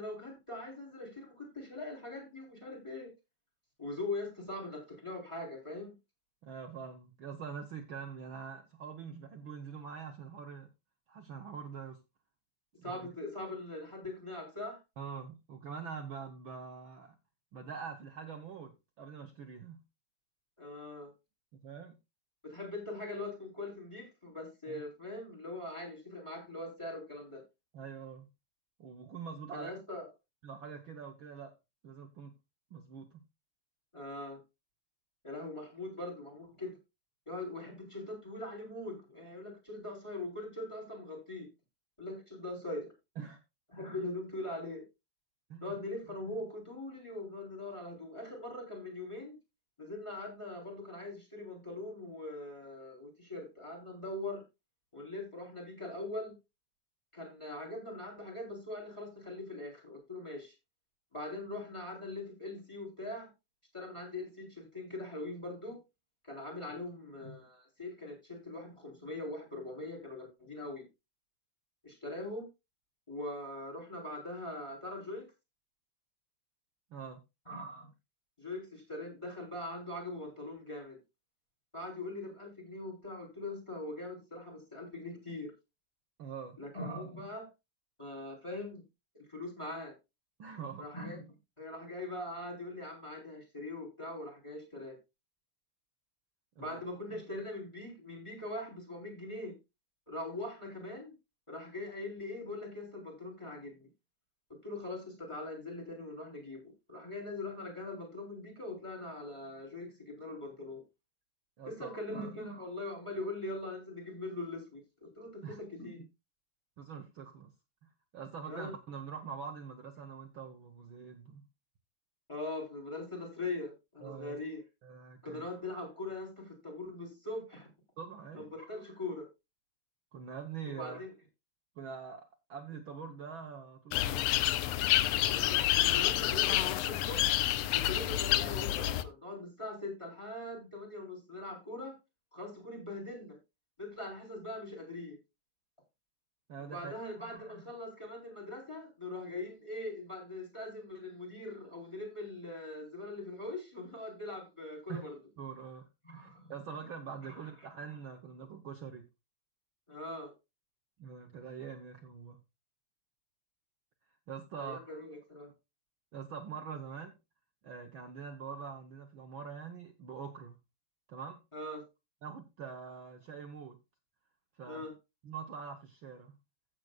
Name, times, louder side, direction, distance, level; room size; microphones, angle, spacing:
voice 1, 0.0-3.1 3.8-5.9 12.8-14.8 20.6-21.1 22.4-27.4 29.5-30.0 33.9-34.4 35.2-36.8 37.3-41.5 42.0-42.9 43.7-44.8 45.6-49.4 49.8-54.4 54.9-56.3 57.1-60.5 61.1-63.3 63.7-65.8 66.2-70.9 71.8-72.5 73.1-75.3 77.5-77.9 78.4-81.0 81.7-85.5 86.6-87.5 88.0-88.8 89.1-89.9 90.8-91.3 91.6-95.0 96.6-99.5 100.1-101.1 101.5-103.9 104.6-110.8 111.6-116.1 118.5-118.7 122.3-124.6 125.2-127.7 128.3-129.3 130.6-131.1 135.3-137.3 137.7-142.0 142.3-143.4 143.8-145.2 146.6-155.2 156.0-156.5 157.2-157.4 159.9-160.3 164.6-165.5 171.5-171.8 174.7-174.9, left 2 dB, 10° left, 4.0 m, -42 dB
voice 2, 6.4-10.7 11.1-12.0 12.8-13.1 15.0-17.2 17.5-19.8 21.5-22.0 24.7-24.8 27.7-28.3 28.8-29.7 30.4-31.5 31.8-32.3 32.7-33.2 43.2-43.4 45.5-45.8 76.9-77.2 86.2-86.6 90.4-90.9 96.6-96.8 111.6-112.0 115.4-115.6 116.8-117.5 117.8-121.4 124.0-124.4 124.8-125.4 128.0-128.5 130.1-131.0 131.8-134.3 146.5-146.9 154.9-155.0 155.4-159.1 161.0-162.4 164.3-164.8 166.1-167.2 167.6-170.5 171.1-171.4 172.2-173.8 174.5-174.8 175.2-176.4, right 6 dB, 65° right, 1.2 m, -44 dB
sound 1, 133.9-139.0, left 14 dB, 75° left, 1.6 m, -28 dB
15.0 x 8.0 x 2.3 m
omnidirectional pair, 3.4 m